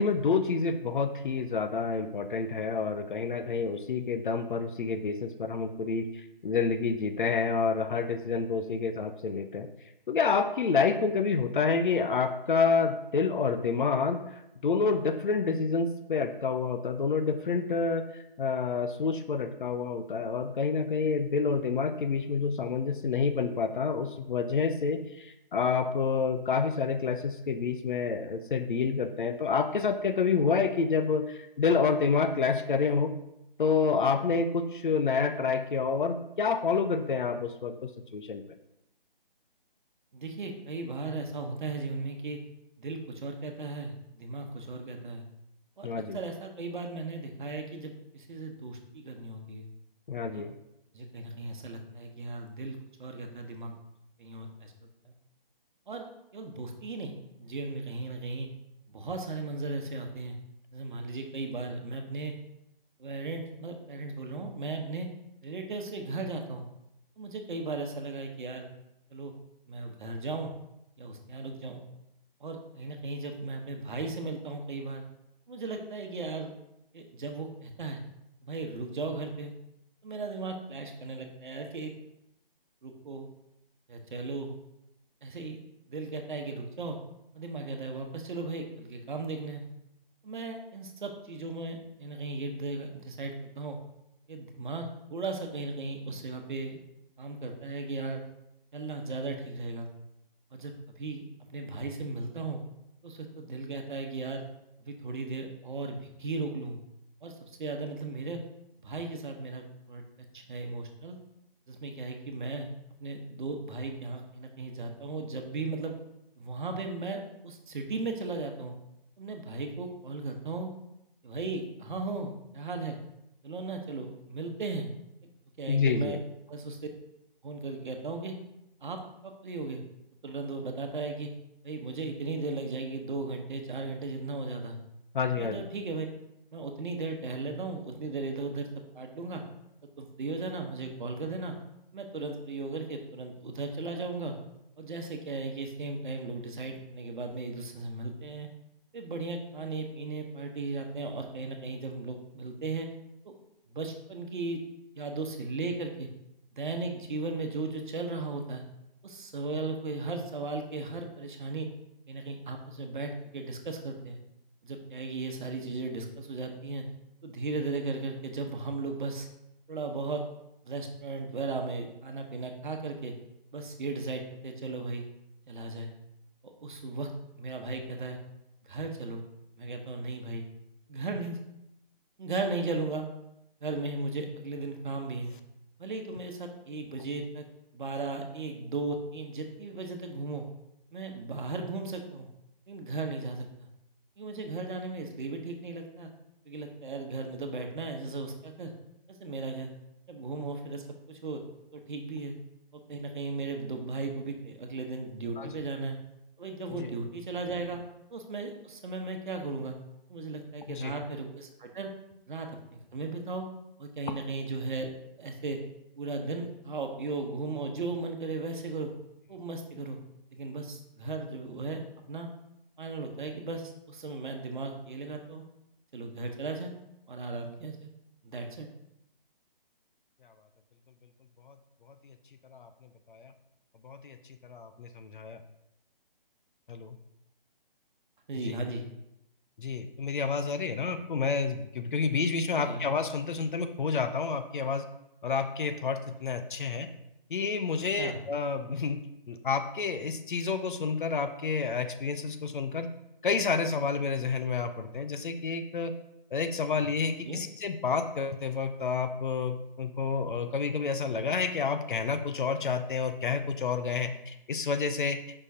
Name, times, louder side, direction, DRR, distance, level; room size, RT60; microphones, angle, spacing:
voice 1, 0.0-9.7 10.1-33.1 33.6-38.4 45.8-46.2 50.1-50.5 125.7-126.2 135.1-135.6 205.4-205.5 206.7-206.9 210.7-211.0 214.1-214.2 231.5-231.6 232.0-232.2 232.5-232.7 233.1-233.3 233.8-234.2 234.4-235.4 236.7-237.0 238.4-238.5 239.6-244.9 245.2-246.9 247.3-249.0 249.3-252.9 253.2-255.9 256.3-265.2, left 5 dB, 60° left, 9 dB, 0.6 m, -29 dB
voice 2, 40.1-42.4 42.8-45.2 45.8-49.6 50.3-50.5 50.9-53.7 54.2-54.7 55.0-55.1 55.9-56.0 56.3-58.5 58.9-60.3 60.7-62.3 63.0-65.1 65.4-66.7 67.2-68.7 69.1-69.3 69.7-70.5 71.0-71.8 72.4-75.0 75.5-76.5 76.9-78.0 78.4-79.5 80.0-81.9 82.8-83.3 83.9-84.5 85.2-85.6 85.9-87.0 87.3-89.6 90.2-93.8 94.3-96.8 97.2-98.2 98.7-99.9 100.5-102.6 103.0-104.4 104.8-106.8 107.2-108.4 108.8-110.0 110.3-111.2 111.7-112.7 113.0-115.9 116.4-118.7 119.2-120.7 121.2-123.0 123.4-124.9 125.6-126.2 126.5-126.8 127.4-128.4 128.8-129.8 130.2-131.3 131.6-134.8 135.4-136.1 136.5-138.7 138.9-139.4 140.0-141.5 141.9-144.4 144.8-148.5 148.9-152.9 153.2-153.3 153.7-154.6 154.9-156.1 156.5-158.6 159.0-161.7 162.1-164.2 164.6-166.9 167.2-169.3 169.7-170.2 170.6-173.1 173.5-175.0 175.5-175.9 176.4-177.1 177.4-178.2 178.6-179.2 179.6-180.4 180.9-181.4 182.2-183.1 183.6-185.3 185.8-187.4 187.7-190.5 190.9-192.3 192.7-193.7 194.2-196.1 196.5-198.7 199.1-199.7 200.1-201.4 201.7-202.3 202.7-206.0 206.4-207.8 208.1-209.8 210.1-211.9 212.3-213.5 213.8-214.9 215.2-215.6 216.0-218.9 219.3-220.0 220.3-221.8 222.1-222.3 222.8-225.4 225.9-226.7 227.1-227.9 228.2-228.7 238.3-238.8 242.5-242.9 248.0-248.2 256.7-256.9 257.2-257.4, right 3 dB, 55° right, 4 dB, 1.0 m, -36 dB
6.2 x 5.4 x 2.8 m, 0.83 s
figure-of-eight pair, 155°, 29 cm